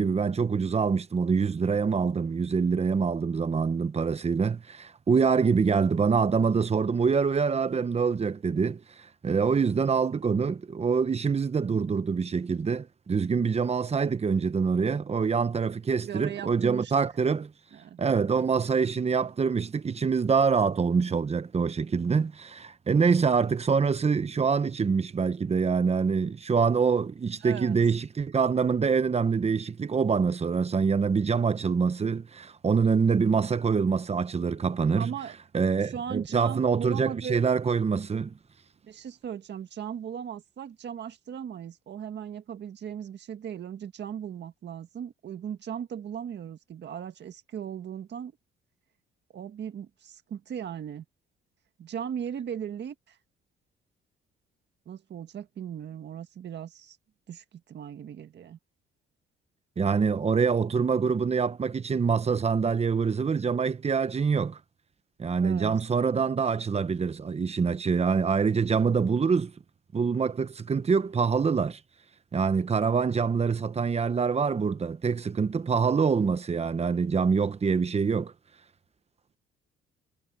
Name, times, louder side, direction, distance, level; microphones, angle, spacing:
voice 1, 0.0-17.5 18.0-35.1 35.5-38.3 59.8-64.6 65.2-69.5 69.9-71.8 72.3-78.3, right 5 dB, 30° right, 1.0 m, -25 dB
voice 2, 16.0-16.9 17.7-18.0 27.4-27.8 35.0-35.3 35.8-37.4 38.8-48.3 49.3-51.0 51.8-53.2 54.8-57.0 57.3-58.6 65.4-65.8, right 8 dB, 55° right, 1.7 m, -37 dB
cardioid pair, 95°, 21 cm